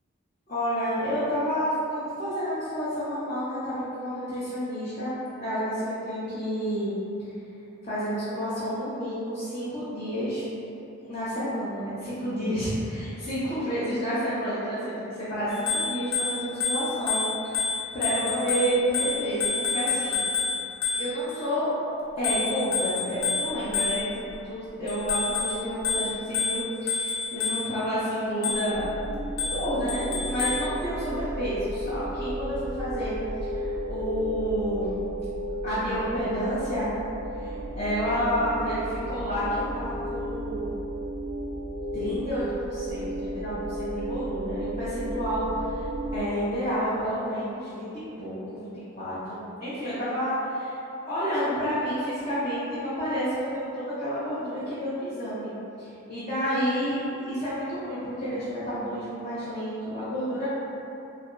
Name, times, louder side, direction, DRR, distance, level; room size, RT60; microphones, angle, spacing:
voice 1, 0.5-5.1 5.4-6.9 7.2-7.3 7.8-10.4 11.0-17.3 17.6-20.2 20.9-21.7 22.2-28.9 29.4-33.1 33.4-35.0 35.6-36.9 37.3-40.7 41.9-45.9 46.1-47.9 48.2-48.7 49.0-50.8 51.1-60.5, equal, 35° left, -13 dB, 0.6 m, -30 dB
Bicycle bell, 15.5-21.3 22.2-24.3 24.9-27.8 28.4-28.9 29.4-30.7, left 5 dB, 80° left, 0.7 m, -29 dB
sound 1, 28.7-46.2, right 1 dB, 55° right, 0.5 m, -34 dB
3.2 x 2.7 x 2.6 m, 2.8 s
head